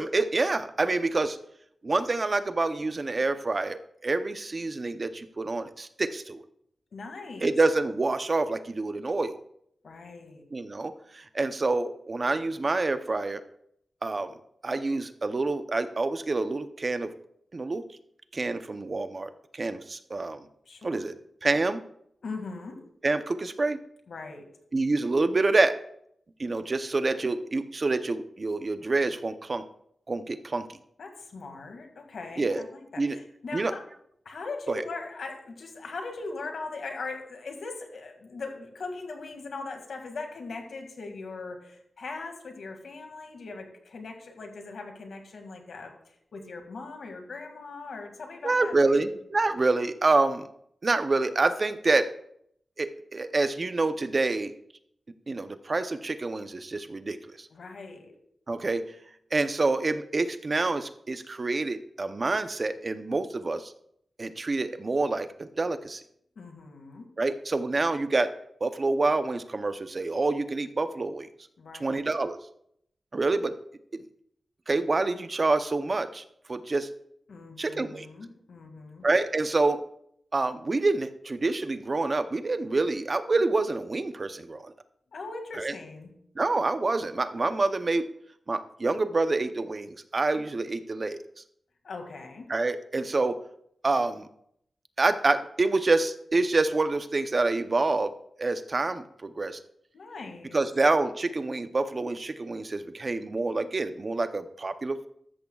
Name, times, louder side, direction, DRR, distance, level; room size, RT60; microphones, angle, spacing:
voice 1, 0.0-1.4 1.8-6.4 7.4-9.4 10.5-13.4 14.0-14.3 14.6-17.1 17.5-17.8 18.3-20.4 20.8-21.1 21.4-21.8 23.0-23.8 24.7-25.8 26.4-29.6 30.1-30.7 32.4-32.6 33.0-33.2 33.5-33.7 34.7-34.8 48.4-50.5 50.8-52.1 52.8-54.5 55.3-57.5 58.5-58.8 59.3-63.7 64.2-66.0 67.2-68.3 68.6-71.3 71.8-72.4 73.1-73.5 74.7-76.2 76.5-76.9 77.6-78.1 79.0-79.8 80.3-84.6 85.6-85.7 86.4-88.1 88.5-91.2 92.5-93.4 93.8-94.3 95.0-98.1 98.4-99.6 100.5-105.1, right 3 dB, 35° right, 10 dB, 0.6 m, -27 dB
voice 2, 6.9-7.5 9.8-10.4 20.7-21.1 22.2-22.8 24.1-24.5 31.0-33.8 34.3-45.9 46.3-49.2 57.5-58.2 66.4-67.1 71.6-72.1 77.3-79.0 85.1-86.1 91.8-92.5 99.9-100.6, left 3 dB, 80° left, 4 dB, 2.0 m, -40 dB
13.5 x 13.0 x 2.4 m, 0.71 s
wide cardioid pair, 145°, 0 cm